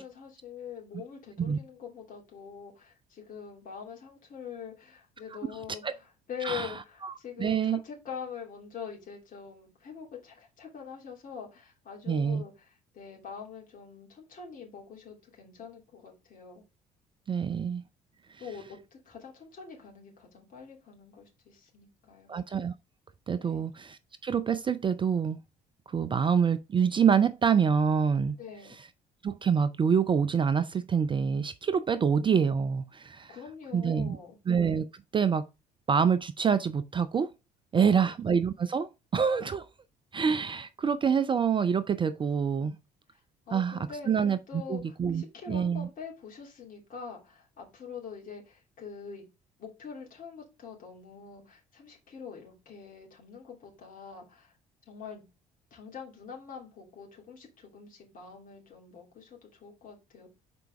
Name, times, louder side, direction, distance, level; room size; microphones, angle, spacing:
voice 1, 0.0-16.6 18.4-22.3 23.4-23.7 28.4-28.8 33.3-34.4 37.7-38.1 43.5-49.2 49.6-54.5 54.9-55.2 55.7-60.3, left 7 dB, 45° left, 2.9 m, -44 dB
voice 2, 7.4-7.8 12.1-12.4 17.3-17.8 22.3-22.7 23.3-25.4 25.9-28.4 29.2-33.4 33.7-34.2 34.5-34.9 35.1-35.5 35.9-37.3 37.7-39.7 40.1-42.8 43.5-45.9, right 6 dB, 25° right, 0.5 m, -26 dB
6.7 x 4.5 x 3.5 m
figure-of-eight pair, 50°, 20 cm